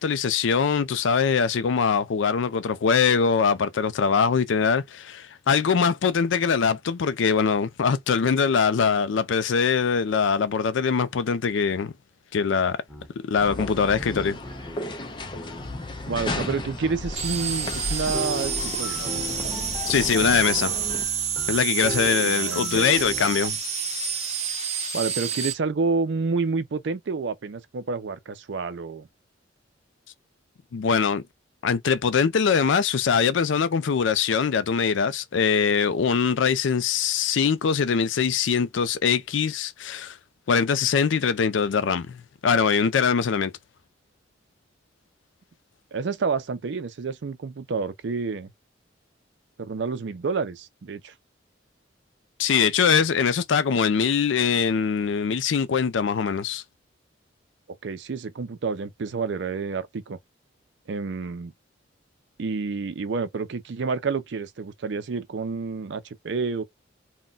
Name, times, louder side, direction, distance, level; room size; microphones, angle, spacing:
voice 1, 0.0-11.9 12.3-12.8 13.2-14.4 19.9-20.7 21.5-23.6 30.7-31.2 31.6-40.2 40.5-43.5 52.4-56.6, left 6 dB, 85° left, 0.4 m, -22 dB
sound 1, 12.9-13.1 13.5-14.9 15.4-15.8 16.3-16.8 17.2-23.5, left 2 dB, 10° left, 1.1 m, -38 dB
sound 2, 13.4-21.1, left 1 dB, 25° left, 0.5 m, -34 dB
voice 2, 16.1-19.3 22.2-22.9 23.2-23.3 24.9-29.1 45.9-48.5 49.6-51.1 57.8-60.2 60.9-61.5 62.4-66.6, right 4 dB, 70° right, 0.5 m, -29 dB
sound 3, 17.2-25.5, right 7 dB, 35° right, 0.8 m, -29 dB
2.2 x 2.1 x 3.8 m
head